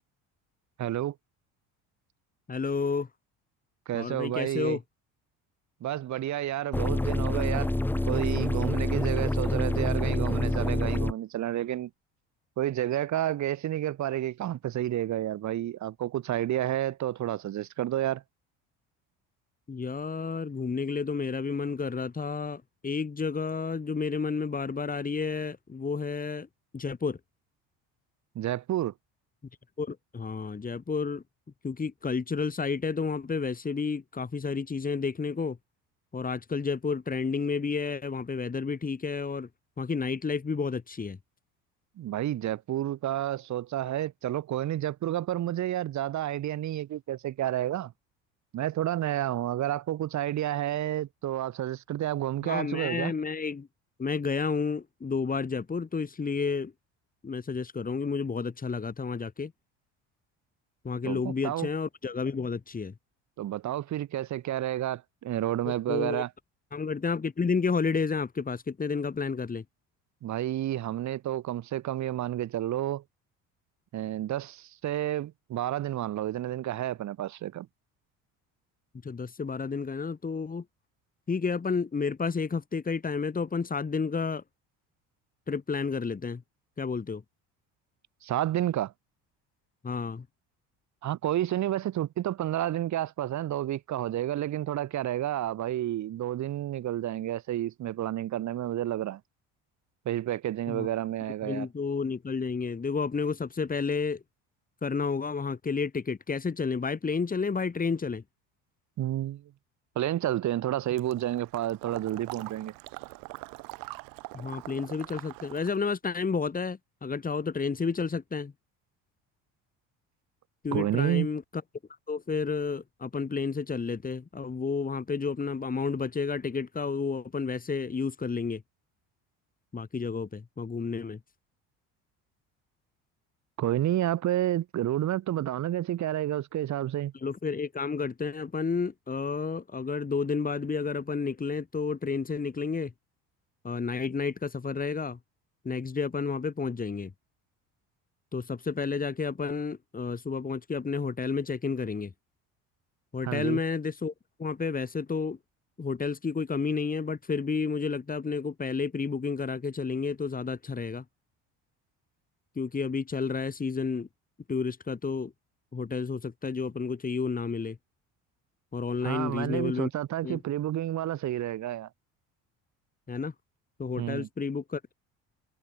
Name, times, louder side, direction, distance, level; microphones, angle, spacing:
voice 1, 0.8-1.1 3.9-4.8 5.8-7.7 8.0-11.9 12.6-18.2 28.3-28.9 42.0-47.9 48.5-53.1 61.0-61.7 63.4-66.3 70.2-73.0 73.9-77.7 88.2-88.9 91.0-99.2 100.0-101.7 109.0-109.5 110.0-112.7 120.7-121.3 133.6-137.1 153.2-153.6 169.0-171.9 174.0-174.3, right 13 dB, 55° right, 4.3 m, -30 dB
voice 2, 2.5-3.1 3.9-4.8 6.8-7.3 19.7-26.5 26.7-27.2 29.8-31.2 31.6-35.6 36.1-39.5 39.8-41.2 52.4-53.7 54.0-56.7 57.2-59.5 60.8-62.9 65.6-66.2 66.7-69.6 79.0-80.7 81.3-84.4 85.5-86.4 86.8-87.2 89.8-90.3 100.7-100.9 101.4-104.2 104.8-108.2 114.3-118.5 120.6-121.4 122.1-128.6 129.7-131.2 137.2-142.9 143.6-145.2 145.6-147.1 148.3-152.1 153.1-154.1 154.4-155.4 155.8-161.0 162.6-164.1 164.5-165.3 165.7-167.8 168.7-169.9 170.2-170.4 173.1-173.3 173.8-174.8, left 5 dB, 25° left, 7.2 m, -31 dB
sound 1, 6.7-11.1, left 1 dB, 5° left, 1.4 m, -27 dB
Water / Liquid, 111.0-115.8, right 26 dB, 80° right, 7.4 m, -43 dB
supercardioid pair, 100°, 34 cm